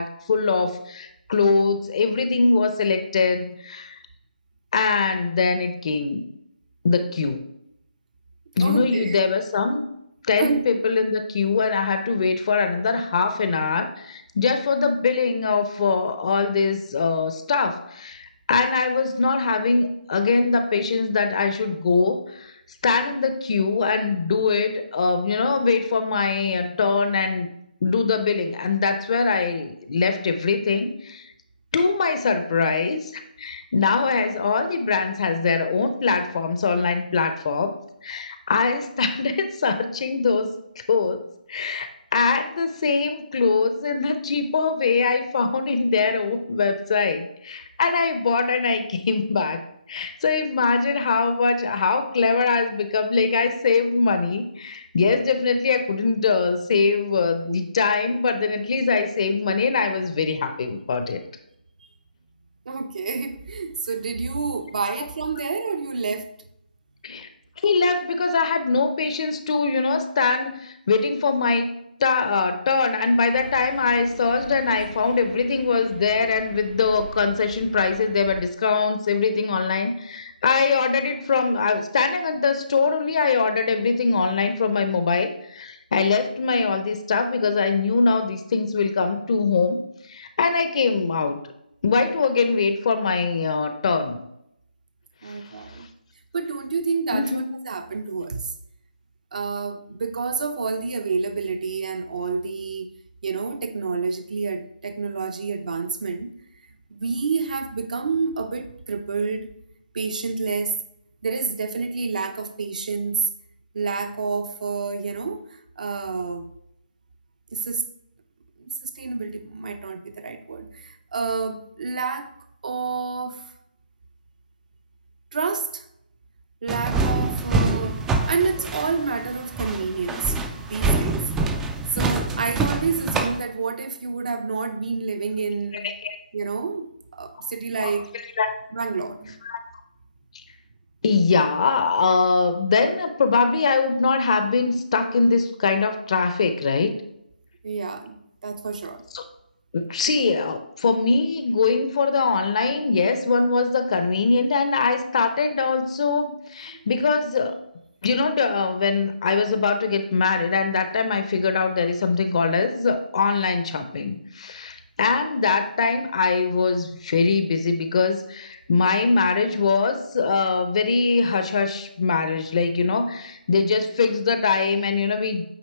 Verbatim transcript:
full of clothes, everything was selected, and then it came the queue. You know, you, there were some ten people in the queue, and I had to wait for another half an hour just for the billing of uh, all this uh, stuff. And I was not having again the patience that I should go stand in the queue and do it, um, you know, wait for my uh, turn and do the billing. And that's where I left everything. To my surprise, now as all the brands has their own platforms, online platforms, I started searching those clothes, and the same clothes in the cheaper way I found in their own website, and I bought and I came back. So imagine how much, how clever I've become. Like I saved money. Yes, definitely I couldn't uh, save uh, the time, but then at least I saved money and I was very happy about it. Okay. So did you buy it from there or you left? He left because I had no patience to, you know, stand waiting for my ta- uh, turn. And by the time I searched and I found everything was there, and with the concession prices, there were discounts, everything online. I ordered it from, I was standing at the store only. I ordered everything online from my mobile. I left my all this stuff because I knew now these things will come to home, and I came out. Why to again wait for my uh, turn? But don't you think that's what has happened to us? Uh, because of all the availability and all the, you know, technologically ad- technology advancement, we have become a bit crippled, patientless. There is definitely lack of patience, lack of, uh, you know, uh, sus- sustainability might not be the right word. Uh, lack of trust, lack of uh, and it's all matter of convenience these days. So I always assume that what if you would have not been living in, you know, a city like Bangalore? Yeah, uh, then probably I would not have been stuck in this kind of traffic, right? Yeah, that's for sure. See, uh, for me, going for the online, yes, one was the convenient, and I started also because uh, you know the, uh, when I was about to get married, and that time I figured out there is something called as uh, online shopping. And that time I was very busy because my marriage was uh, very hush hush marriage. Like, you know, they just fixed the time, and, you know, we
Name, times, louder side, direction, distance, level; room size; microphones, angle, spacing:
voice 1, 0.0-4.0 4.7-6.3 6.8-7.4 8.6-9.9 10.2-22.6 22.8-27.5 27.8-31.3 31.7-37.8 38.0-49.6 49.9-61.2 67.0-67.3 67.6-71.7 72.0-89.8 90.1-91.4 91.8-94.2 95.2-95.4 97.1-97.5 135.7-136.2 137.8-137.9 138.4-138.5 139.5-139.6 141.0-147.0 149.1-149.2 149.7-157.6 158.0-175.4, left 4 dB, 40° left, 0.6 m, -22 dB
voice 2, 8.6-9.2 10.4-10.7 57.5-57.6 59.4-59.6 62.7-66.3 95.2-95.9 96.3-98.5 99.3-102.9 103.2-106.3 106.9-109.5 109.9-110.7 111.2-113.3 113.7-116.5 117.5-117.8 118.6-122.3 122.6-123.4 125.3-125.8 126.6-128.0 128.2-130.4 130.7-131.3 131.9-135.9 136.3-138.1 138.7-139.4 147.6-149.0 156.7-156.9, right 4 dB, 55° right, 0.7 m, -28 dB
sound 1, 73.3-78.4, right 2 dB, 90° right, 1.0 m, -40 dB
sound 2, 126.7-133.4, right 2 dB, 5° right, 0.3 m, -25 dB
8.8 x 3.0 x 4.4 m
figure-of-eight pair, 160°, 5 cm